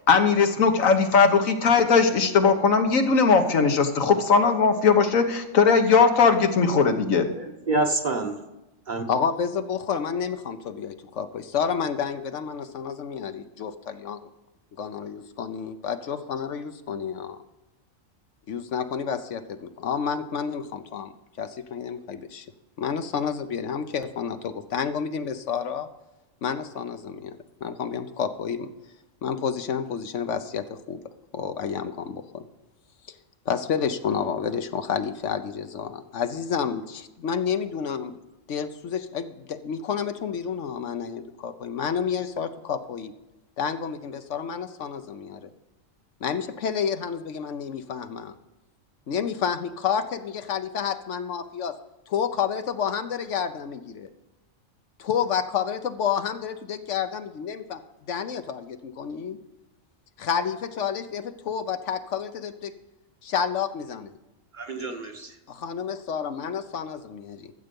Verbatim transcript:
امیر اسنوک، علی فرخی، ته تهش اشتباه کنم یه دونه مافیا نشسته. خب ساناز مافیا باشه داره یار تارگت میخوره دیگه. یاسفند آقا بذار بخوره، من نمیخوام تو بیای تو کاپوی. سارا من دنگ بدم من سانازو میاری جفت تالیان گانا رو یوز کنی، بعد جفت گانا رو یوز کنی ها. یوز نکنی وصیتت میکنم. آ من من نمیخوام تو هم کسی تو نمیخوای بشی. منو سانازو بیاری، هم که عرفان تو گفت دنگو میدیم به سارا، منو سانازو میاره. من میخوام بیام تو کاپوی. من پوزیشنم پوزیشن وصیت خوبه. خب اگه امکان بخوره پس ولش کن آقا، ولش کن. خلیفه علیرضا عزیزم من نمیدونم دلسوزش میکنمتون بیرون ها. من نه تو کاپوی منو میاری سارا تو کاپوی، دنگو میدیم به سارا، منو سانازو میاره. من میشه پلیر هنوز بگه من نمیفهمم؟ نمیفهمی کارتت میگه خلیفه حتما مافیاست، تو کاورتو با هم داره گردن میگیره، تو و کاورتو با هم داره تو دک گردن میگیره. نمیفهم دنی رو تارگت میکنی؟ خلیفه چالش گرفت تو و تک کاورتو داره تو دک شلاق میزنه. همین جان مرسی. خانم سارا منو سانازو میاری.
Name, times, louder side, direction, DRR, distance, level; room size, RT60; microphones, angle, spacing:
voice 1, 0.1-7.2, left 5 dB, 85° left, 6 dB, 1.6 m, -19 dB
voice 2, 7.3-8.4 8.9-9.1 64.5-65.4, right 2 dB, 40° right, 4 dB, 1.1 m, -28 dB
voice 3, 9.1-14.2 14.8-17.4 18.5-22.5 22.8-25.9 26.4-28.7 29.2-31.0 31.3-32.4 33.1-33.2 33.5-38.1 38.5-43.1 43.6-45.5 46.2-48.3 49.1-51.7 52.1-54.1 55.0-57.8 58.1-59.4 60.2-62.7 63.2-64.1 65.5-67.5, left 7 dB, 70° left, 9 dB, 1.1 m, -30 dB
13.5 x 7.7 x 5.3 m, 1.0 s
omnidirectional pair, 1.4 m